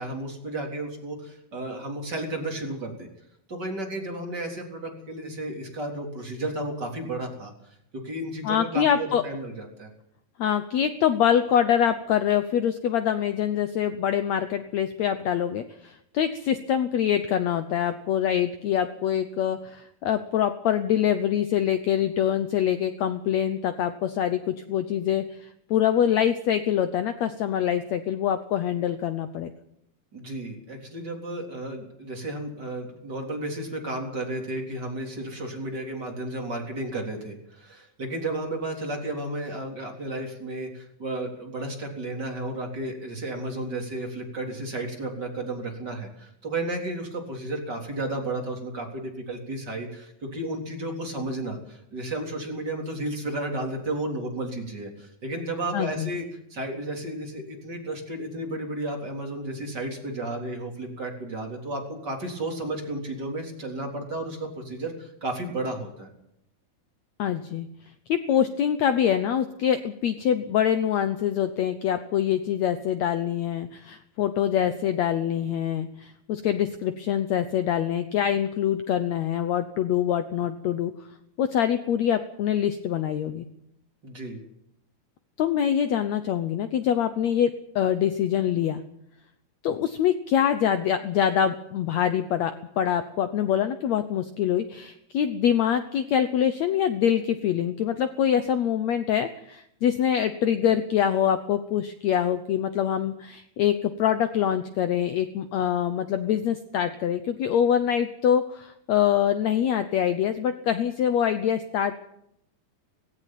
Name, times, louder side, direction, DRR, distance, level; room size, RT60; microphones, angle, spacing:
voice 1, 0.0-3.1 3.5-9.9 30.1-66.1 84.0-84.4, right 1 dB, 30° right, 1 dB, 4.1 m, -33 dB
voice 2, 8.4-9.2 10.4-29.5 55.7-56.1 67.2-67.7 68.1-80.9 81.4-83.4 85.4-88.8 89.6-112.0, left 9 dB, 70° left, 10 dB, 1.8 m, -25 dB
18.5 x 16.5 x 9.2 m, 0.76 s
omnidirectional pair, 4.0 m